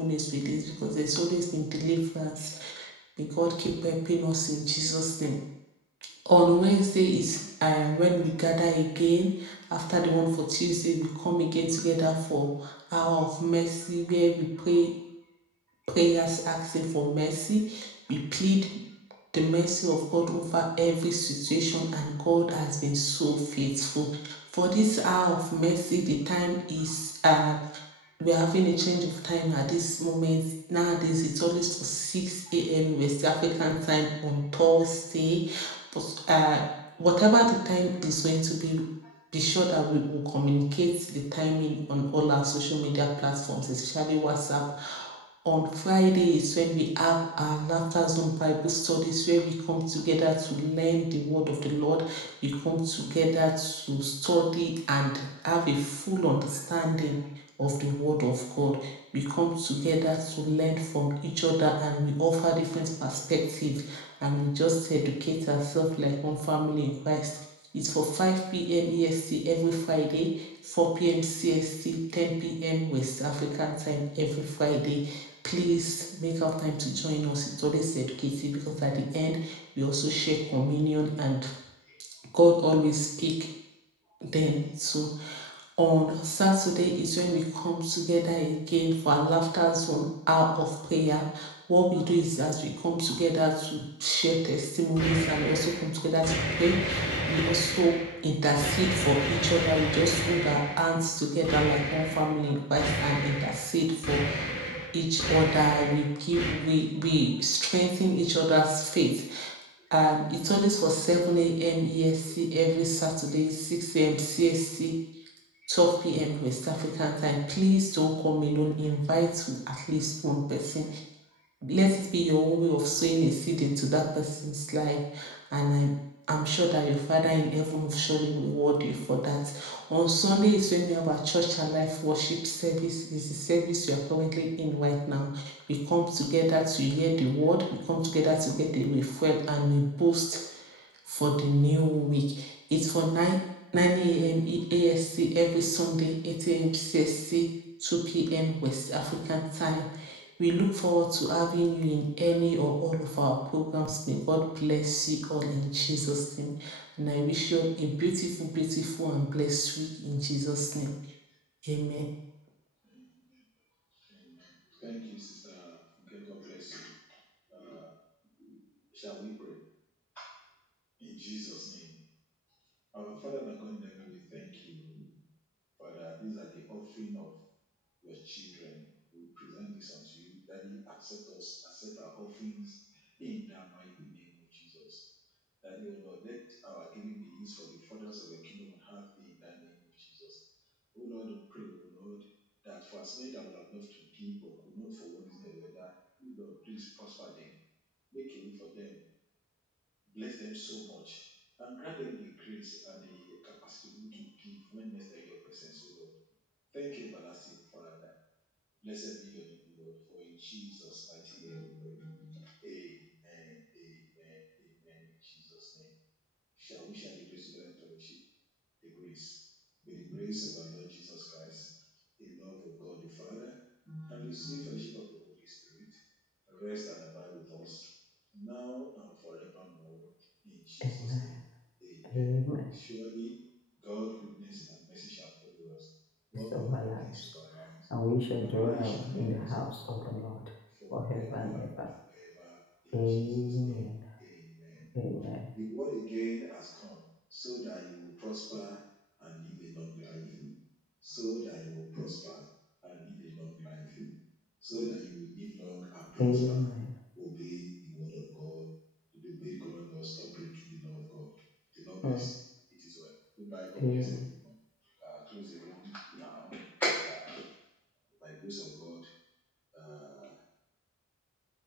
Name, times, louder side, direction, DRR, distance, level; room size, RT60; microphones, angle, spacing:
voice 1, 0.0-2.9 3.2-5.4 6.3-14.9 16.0-18.7 19.3-27.8 28.2-30.4 30.7-36.6 37.0-38.8 39.3-45.2 45.4-57.2 57.6-67.3 67.7-81.5 82.3-83.3 84.2-98.0 98.2-104.6 104.9-109.5 109.9-114.9 115.7-121.0 121.6-125.9 126.3-140.6 141.1-143.4 143.7-147.5 147.8-160.9 161.6-162.1, right 1 dB, 50° right, 2 dB, 0.5 m, -27 dB
voice 2, 11.3-12.1 102.4-102.5 104.7-104.8 115.6-115.7 164.1-164.5 164.8-166.9 167.5-167.9 168.4-168.6 168.9-169.6 170.2-170.3 171.0-171.9 172.9-175.1 175.8-177.3 178.0-178.8 179.1-182.8 183.2-184.4 184.7-185.0 185.6-189.7 190.2-190.4 190.9-192.2 192.6-193.9 194.1-195.9 196.2-197.5 198.1-199.0 200.1-201.2 201.6-206.1 206.7-208.1 208.8-212.3 212.6-212.9 213.2-214.4 214.9-215.0 215.4-215.8 216.6-218.1 218.8-219.4 219.8-221.7 222.2-223.6 223.9-225.2 225.5-225.6 226.5-227.9 228.3-230.1 230.4-231.3 231.8-232.2 232.7-233.4 233.8-235.8 236.3-236.7 237.0-237.7 238.6-239.6 240.8-241.6 242.1-242.6 243.2-243.3 243.6-243.8 244.2-244.8 245.6-247.0 247.3-248.8 249.2-250.5 251.0-252.4 252.8-254.1 254.6-256.4 257.2-258.7 259.2-261.3 261.7-262.3 262.8-263.1 263.4-264.1 265.0-267.4 268.2-269.1 269.7-270.3, right 1 dB, 10° left, -9 dB, 0.9 m, -45 dB
sound 1, 95.0-95.8 96.2-98.1 98.6-100.9 101.4-102.3 102.8-103.6 104.0-104.9 105.2-106.0 106.3-106.5, equal, 80° left, 1.1 m, -31 dB
voice 3, 230.8-231.4 232.1-232.7 236.3-240.4 240.9-241.9 242.9-244.0 244.8-245.5 256.2-256.9 262.0-262.3 263.7-264.3, left 3 dB, 65° left, 2 dB, 0.5 m, -33 dB
4.0 x 2.4 x 2.5 m, 0.85 s
head